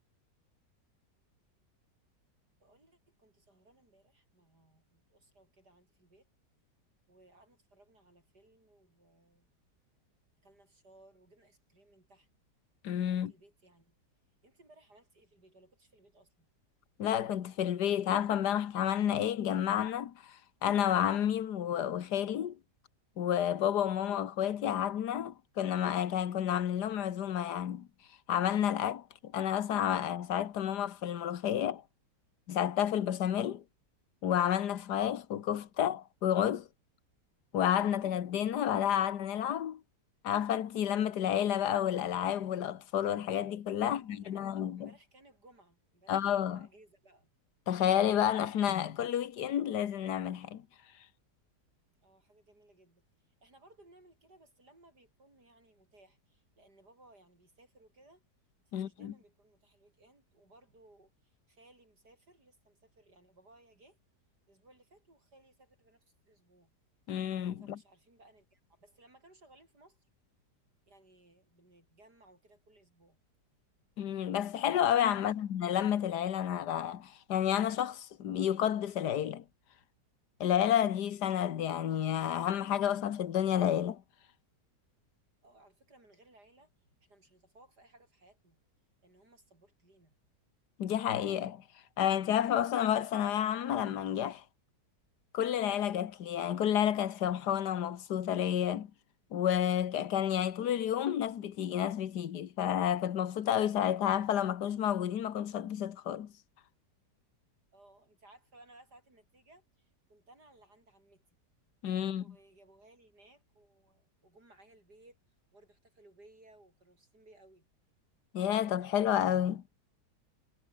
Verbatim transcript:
بقولك كنت سهرانة امبارح مع الأسرة وكده عندي في البيت، وقعدنا اتفرجنا على فيلم وأكلنا فشار وجبنا آيس كريم من تحت في امم البيت يعني. انت امبارح عملتي ايه في البيت ولا كنتش في البيت أصلا؟ لا، كنت في البيت. عارفة امبارح عملنا ايه؟ جمعنا انا وعمي و- وخالي وبابا وماما واخواتي. قعدنا كنا مع... كان كنا عاملين لهم عزومة يعني. عملنا الأكل. أنا أصلا ع- ساعدت ماما في الملوخية وساعدتها في البشاميل. وعملنا فراخ وكفتة ورز. وقعدنا اتغدينا، بعدها قعدنا نلعب. عارفة انتي لمة العيلة بقى والألعاب والأطفال والحاجات دي كلها اه، احنا قعدنا نعمل كده. امبارح كانت جمعة، امبارح كانت جمعة اه، اجازة بقى. تخيلي بقى ان احنا كل ويك اند لازم نعمل حاجة. اه، حاجة جميلة جدا. احنا برضو بنعمل كده بس لما بيكون يعني متاح، لان بابا يعني بيسافر وكده، فمش دايما مم. بيكون متاح الويك اند. وبرضو خالي مسافر، لسه مسافر يعني. بابايا جه الاسبوع اللي فات وخالي سافر في نفس الاسبوع، مم. فمش عارفين بقى نتجمع. بس لما كانوا شغالين في مصر يعني بنتجمع وكده كل اسبوع. مم. بس حلو قوي عامة ان لمة العيلة. انا بقى يعني انا شخص بيقدس العيلة. العيلة دي سند، يعني اهم حاجة اصلا في الدنيا العيلة. اه، على فكرة من غير العيلة احنا مش هنتفوق في اي حاجة في حياتنا، لان هم السبورت لينا. دي حقيقة. آه، انت عارفة اصلا وقت ثانوية عامة لما نجحت كل العيلة جات لي، يعني كل العيلة كانت فرحانة ومبسوطة ليا. وكان يعني طول اليوم ناس بتيجي ناس بتيجي، فكنت مبسوطة قوي ساعتها. عارفة لو ما كانوش موجودين ما كنتش هتبسط خالص. اه، انت عارفة انا بقى ساعات النتيجة كنت انا اللي عند عمتي، امم وجابوها لي هناك و... وجم معايا البيت، وبرضه احتفلوا بيا وكانوا مبسوطين بيا قوي. يا طب حلوة قوي.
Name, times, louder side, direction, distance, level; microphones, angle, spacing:
voice 1, 2.6-6.3 7.1-9.5 10.4-12.3 13.1-14.0 14.4-16.5 43.8-47.3 52.0-58.2 58.7-64.0 64.5-66.7 67.6-70.1 70.9-73.2 75.2-75.5 85.4-88.6 89.0-90.1 107.7-111.4 112.0-117.7, right 2 dB, 65° right, 8.3 m, -62 dB
voice 2, 12.8-13.3 17.0-22.6 23.2-27.9 28.3-31.8 32.5-33.6 34.2-36.7 37.5-39.8 40.2-44.9 46.1-46.7 47.7-50.6 58.7-59.1 67.1-67.8 74.0-79.4 80.4-84.0 90.8-91.6 92.0-94.4 95.3-98.9 99.3-106.3 111.8-112.2 118.3-119.6, left 10 dB, 70° left, 1.7 m, -30 dB
omnidirectional pair, 1.9 m